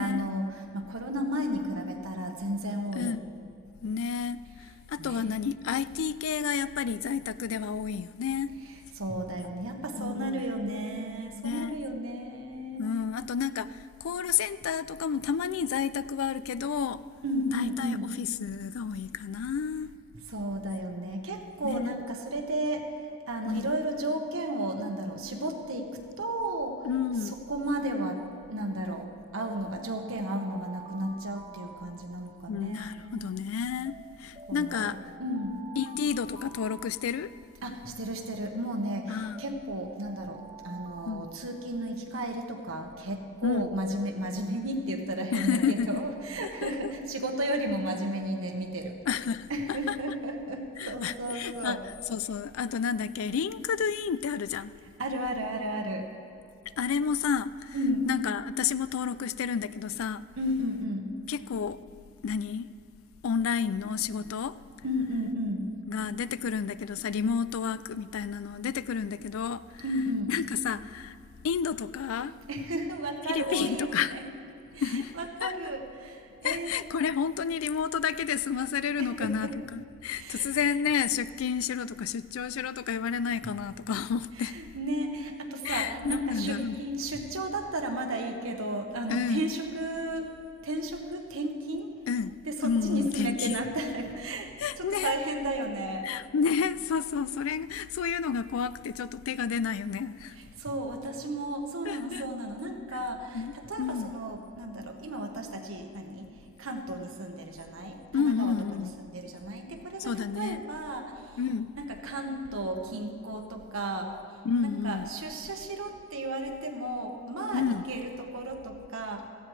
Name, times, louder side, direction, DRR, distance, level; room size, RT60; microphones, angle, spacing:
voice 1, 0.0-3.1 5.0-5.3 8.6-12.8 17.2-18.1 20.3-22.8 23.3-25.9 26.2-26.9 27.5-28.2 28.5-33.4 34.5-35.6 37.6-48.9 49.5-51.8 55.0-56.1 57.7-58.1 60.4-61.1 64.8-65.7 69.8-70.3 72.5-74.2 74.7-76.7 79.0-79.5 80.1-80.5 84.4-90.3 90.6-91.9 92.5-94.5 94.8-96.1 100.4-106.3 106.6-111.3 111.8-114.1 114.6-119.3, right 1 dB, 85° right, 3 dB, 1.4 m, -33 dB
voice 2, 3.8-8.5 10.0-10.4 11.4-11.8 12.8-17.0 17.5-19.9 21.6-21.9 23.4-23.7 26.8-27.4 32.5-35.0 35.8-37.3 39.1-39.4 41.1-41.3 43.4-43.7 45.3-45.9 46.4-46.7 49.1-49.9 50.8-51.8 52.1-54.7 56.8-57.7 58.1-60.2 61.3-61.8 62.2-62.7 63.2-64.6 65.9-69.8 70.3-71.2 71.4-72.3 73.3-74.1 74.8-75.1 75.4-75.5 76.4-84.5 85.6-86.8 89.1-89.5 92.1-92.3 92.6-93.5 94.6-95.1 96.0-100.3 101.8-102.2 103.3-103.5 103.8-104.1 108.1-108.9 110.0-110.6 111.4-111.7 114.4-115.1 117.5-117.8, left 7 dB, 85° left, 16 dB, 0.4 m, -30 dB
Alarm, 29.4-32.7 33.9-37.7 38.9-42.1, right 4 dB, 25° right, 0.6 m, -49 dB
17.0 x 14.0 x 3.3 m, 2.5 s
head